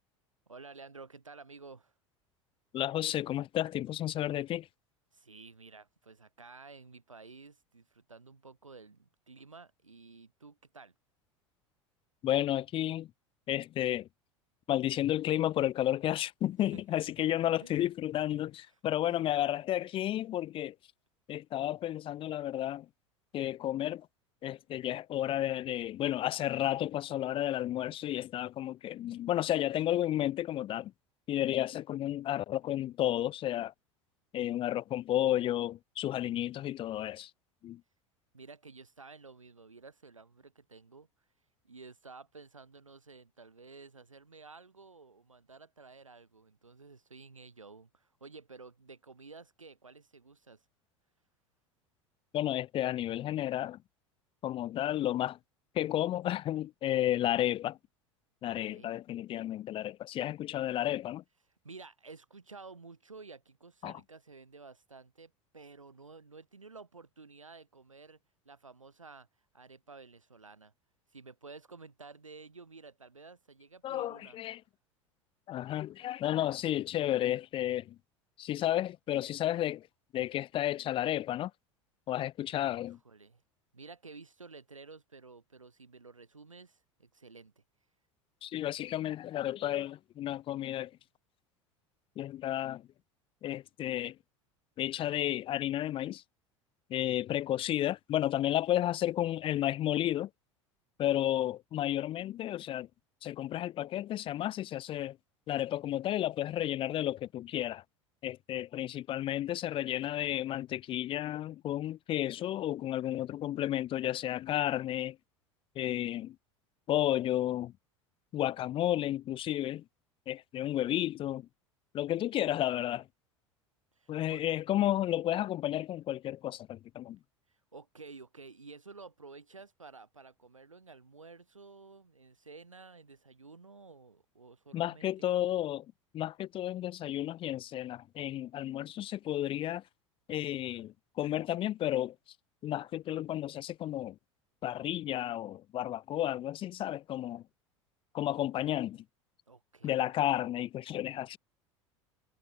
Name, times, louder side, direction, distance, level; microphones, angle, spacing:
voice 1, 0.5-1.9 5.1-10.9 16.7-16.8 17.6-17.9 19.1-19.3 38.3-41.1 41.6-50.6 58.5-58.9 61.6-68.2 68.4-69.3 69.5-70.7 71.1-74.4 82.9-83.4 83.7-87.6 123.9-124.4 127.5-135.4 149.5-150.1, right 4 dB, 85° right, 2.5 m, -52 dB
voice 2, 2.7-4.7 12.2-13.1 13.5-14.1 14.7-20.7 21.3-22.9 23.3-24.1 24.4-30.9 31.3-33.7 34.3-37.3 37.6-37.8 52.3-53.8 54.4-55.4 55.7-57.8 58.4-61.2 63.8-63.9 73.8-74.6 75.5-78.0 78.4-79.8 80.1-81.5 82.1-83.0 88.4-90.9 92.2-92.8 93.4-94.2 94.8-96.2 96.9-100.3 101.0-102.9 103.2-105.2 105.5-107.8 108.2-115.2 115.8-116.4 116.9-117.7 118.3-119.8 120.3-121.5 121.9-123.1 124.1-127.2 134.7-135.9 136.1-139.8 140.3-142.1 142.6-144.2 144.6-147.4 148.1-149.0 149.8-151.4, left 13 dB, 35° left, 0.7 m, -32 dB
figure-of-eight pair, 75°, 16 cm